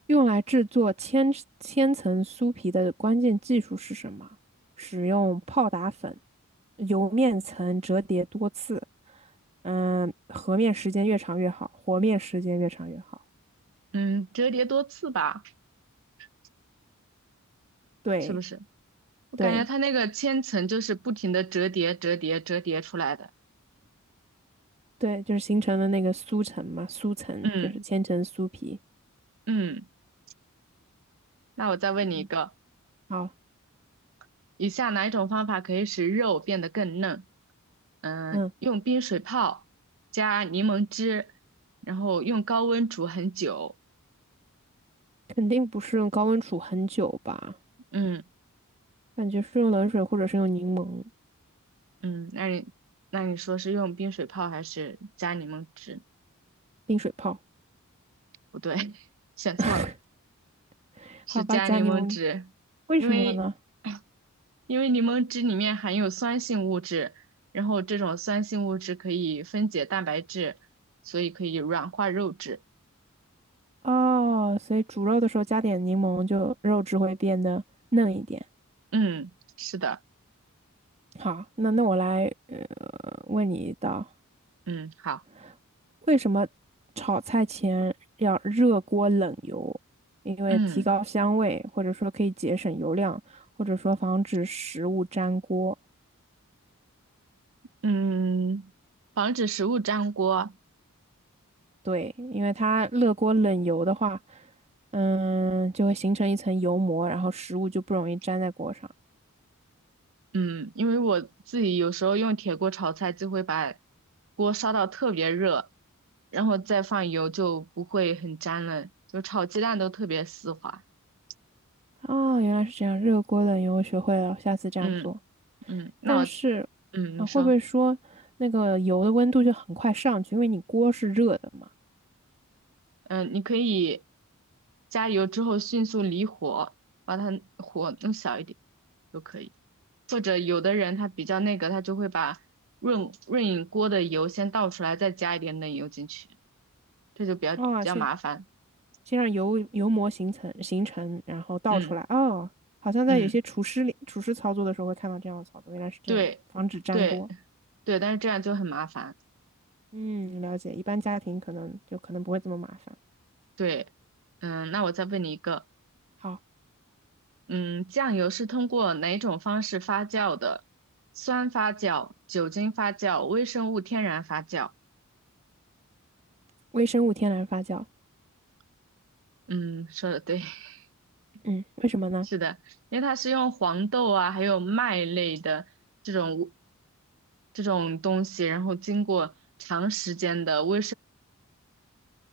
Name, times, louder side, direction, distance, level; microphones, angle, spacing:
voice 1, 0.1-4.3 4.8-6.1 6.8-8.8 9.6-13.0 18.0-18.4 19.4-19.6 25.0-28.8 32.1-32.3 33.1-33.3 38.3-38.5 45.4-47.5 49.2-51.0 56.9-57.4 59.6-59.9 61.0-62.2 62.9-63.5 73.8-77.6 77.9-78.4 81.1-82.7 83.3-84.1 86.1-86.5 87.0-87.9 88.2-89.7 90.2-93.2 93.6-95.7 101.8-104.2 104.9-108.8 122.0-125.2 126.1-126.6 127.2-128.0 128.4-131.6 147.6-148.1 149.1-152.5 152.8-156.3 156.5-157.3 159.9-162.8 166.2-166.4 176.7-177.8 181.4-182.3, right 2 dB, 30° right, 1.2 m, -26 dB
voice 2, 13.9-15.4 18.3-18.6 19.4-23.3 27.4-27.8 29.5-29.9 31.6-32.5 34.6-37.2 38.0-39.6 40.1-41.3 41.9-43.7 47.9-48.2 52.0-52.7 53.1-56.0 58.6-58.9 59.4-59.9 61.3-62.5 63.0-63.4 63.8-64.0 64.7-67.1 67.5-70.6 71.1-72.6 78.9-79.3 79.6-80.0 84.7-85.2 90.5-90.9 97.8-98.7 99.2-100.5 110.3-113.8 114.4-115.7 116.3-120.8 124.8-125.1 125.7-126.3 126.9-127.5 133.1-134.0 134.9-136.7 137.1-138.5 139.1-139.5 140.1-142.4 142.8-146.2 147.2-148.4 151.7-151.9 153.1-153.3 156.1-156.4 156.9-157.2 157.9-159.1 163.6-163.9 164.4-165.6 167.5-170.6 171.2-174.7 179.5-180.8 182.3-182.6 182.9-185.6 186.0-186.5 187.5-189.3 189.6-190.9, right 5 dB, 65° right, 0.6 m, -28 dB
head